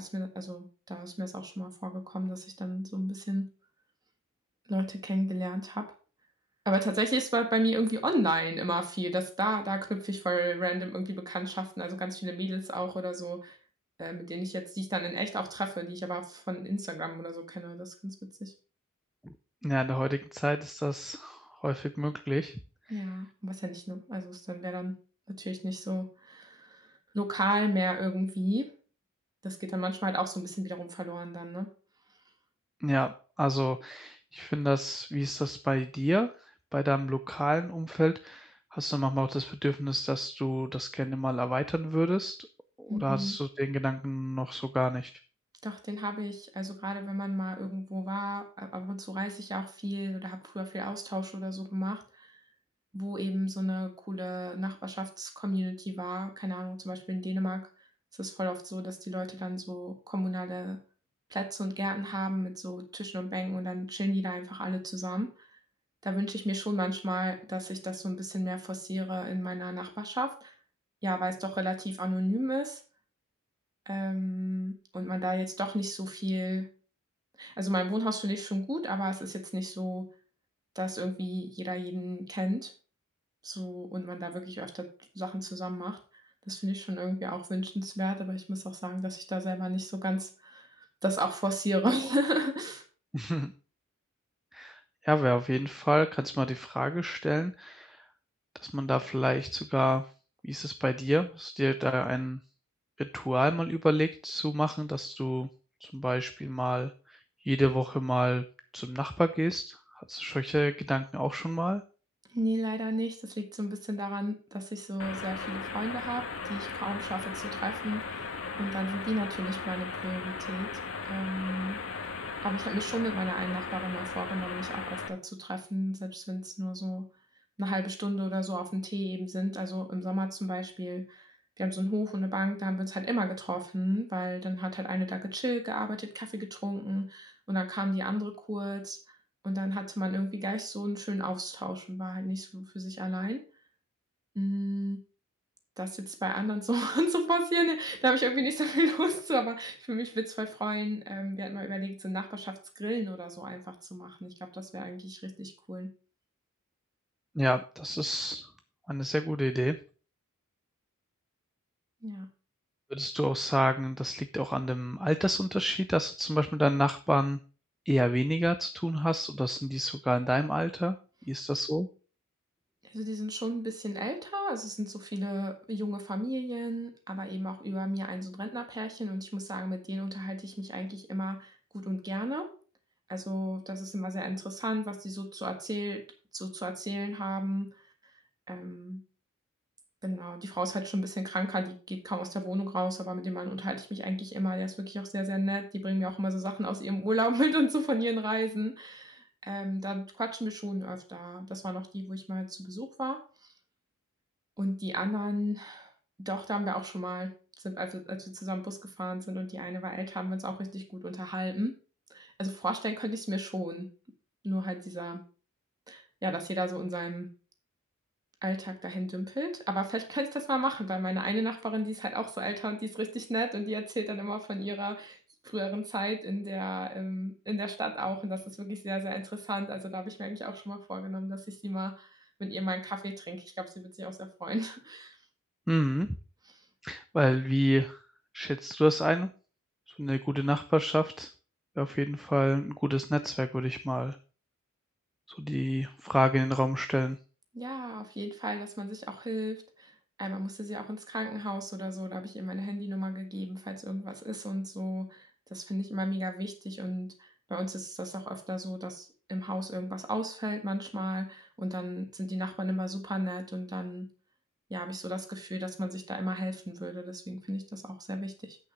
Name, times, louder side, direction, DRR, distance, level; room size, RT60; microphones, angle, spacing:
voice 1, 0.0-3.5 4.7-5.9 6.6-13.6 14.0-18.5 22.9-25.0 25.3-26.8 27.1-28.7 29.4-31.7 42.9-43.3 45.6-52.4 52.9-57.7 58.2-60.8 61.3-65.5 66.0-70.5 71.0-72.8 73.9-76.7 77.4-80.1 80.7-82.7 83.4-84.9 85.1-86.0 86.5-92.8 112.3-120.7 121.0-121.8 122.4-127.1 127.6-139.0 139.4-143.4 144.3-145.0 145.8-155.9 162.0-162.3 172.8-182.5 183.1-186.0 186.3-187.7 188.5-189.0 190.0-203.2 204.6-205.9 206.2-207.3 207.6-211.7 212.1-213.9 214.4-215.2 215.9-217.3 218.4-225.2 225.4-232.1 232.4-235.2 247.5-264.1 264.7-268.6, equal, 20° right, 6 dB, 1.6 m, -33 dB
voice 2, 19.6-22.6 22.9-23.0 32.8-42.4 42.8-45.1 93.1-93.5 94.5-98.0 98.6-100.1 100.4-102.4 103.0-105.5 105.8-108.4 108.7-111.8 157.4-158.5 158.9-159.8 162.9-167.4 167.9-171.0 171.3-171.9 235.7-236.1 236.8-238.0 238.3-239.3 239.9-241.3 241.8-244.2 245.3-247.2, equal, ahead, 9 dB, 0.4 m, -29 dB
sound 1, 115.0-125.1, left 5 dB, 70° left, 1.5 m, -37 dB
8.5 x 6.4 x 5.1 m, 0.37 s
head